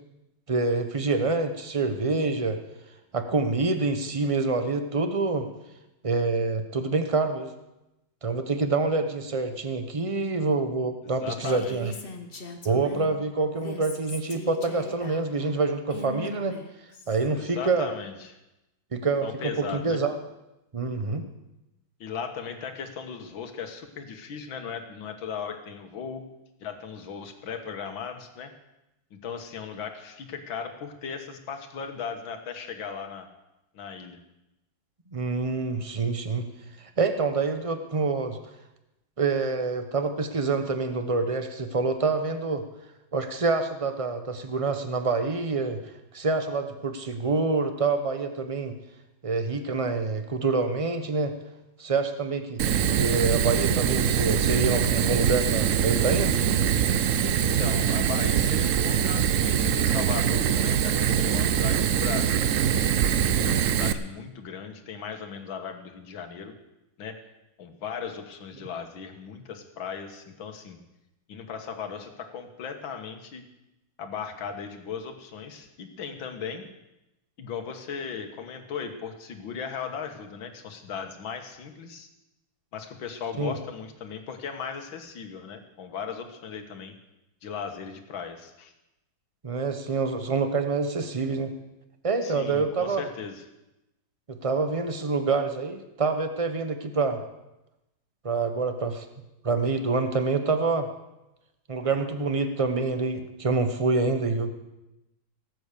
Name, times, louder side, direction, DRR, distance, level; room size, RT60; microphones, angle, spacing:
voice 1, 0.5-2.6 3.1-5.5 6.0-7.5 8.2-11.9 12.6-16.6 17.1-17.9 18.9-20.1 20.7-21.3 35.1-36.5 37.0-38.4 39.2-42.6 43.1-45.8 46.1-48.7 49.2-51.3 51.8-56.4 83.4-83.5 89.4-91.5 92.0-93.0 94.3-97.2 98.2-99.0 99.4-100.9 101.7-104.5, right 3 dB, 30° right, 8 dB, 0.6 m, -26 dB
voice 2, 11.2-12.0 17.3-18.4 19.2-20.0 22.0-26.2 26.6-28.5 29.1-33.3 33.7-34.2 57.4-62.5 63.4-66.5 67.0-67.2 67.6-70.8 71.3-73.5 74.0-76.7 77.4-82.1 82.7-86.9 87.4-88.7 92.2-93.5, left 6 dB, 80° left, 6 dB, 2.1 m, -37 dB
Female speech woman speaking, 11.3-13.1 13.5-17.3, left 1 dB, 35° left, 1.2 m, -40 dB
Fire, 52.6-63.9, right 9 dB, 75° right, 0.7 m, -23 dB
17.5 x 8.2 x 6.8 m, 0.94 s
omnidirectional pair, 2.1 m